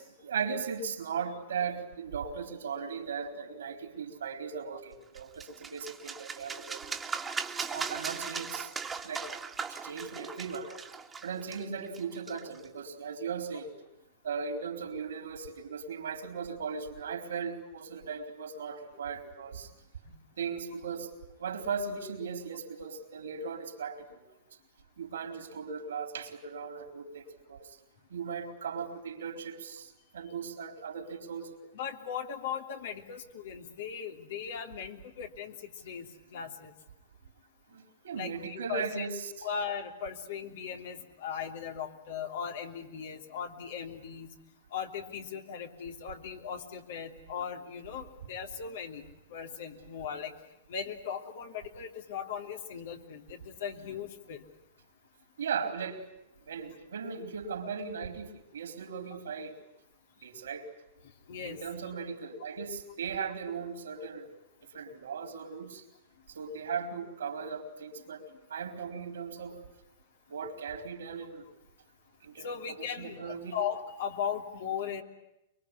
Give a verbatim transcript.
I guess it's not that the doctors, it's already there. The night shift is five days are working. Doctors, it's basically that they have to work. And I'm not saying it's like change everyone, but I'm saying is that a future concern because as you are saying, uh, in terms of university, because me myself was a college student, I felt most of the time it was not required because things because for the first edition, yes, yes, because then later on it's practical. You can't just go to the class and sit around and do things because you might come up with internships and those and other things also. But what about the medical students? They they are meant to attend six days classes. Yeah, Like the medical, I person who guess. are pursuing B M S, uh, either a doctor or M B B S or the M Ds or the physiotherapist or the osteopath or you know there are so many person who are like when you talk about medical, it is not only a single field; it is a huge field. Yeah, like when when if you're comparing in I T, we are still working five days, right? In Yes. terms of medical, I guess they have their own certain different laws or rules, so they have to cover up things. But I'm talking in terms of what can be done in inter- So we information can technology. talk about more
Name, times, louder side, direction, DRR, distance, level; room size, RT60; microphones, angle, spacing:
voice 1, 0.0-6.8 7.7-8.7 9.0-9.3 9.7-10.7 11.2-13.7 14.2-19.7 20.4-21.1 21.4-24.2 25.0-27.7 28.1-31.5 37.7-39.5 55.4-56.0 56.5-59.5 60.2-60.7 61.4-64.3 64.7-65.8 66.3-68.2 68.5-69.6 70.3-71.5 72.2-73.6, right 6 dB, 80° right, 5 dB, 4.4 m, -38 dB
sound 1, 5.1-12.7, right 5 dB, 15° right, 2.0 m, -38 dB
voice 2, 31.7-36.7 38.1-39.1 39.4-44.3 44.7-49.0 49.3-50.3 50.7-54.4 61.3-61.6 72.4-75.0, left 7 dB, 70° left, 4 dB, 3.2 m, -38 dB
24.0 x 23.0 x 9.7 m, 0.87 s
hypercardioid pair, 110°, 0 cm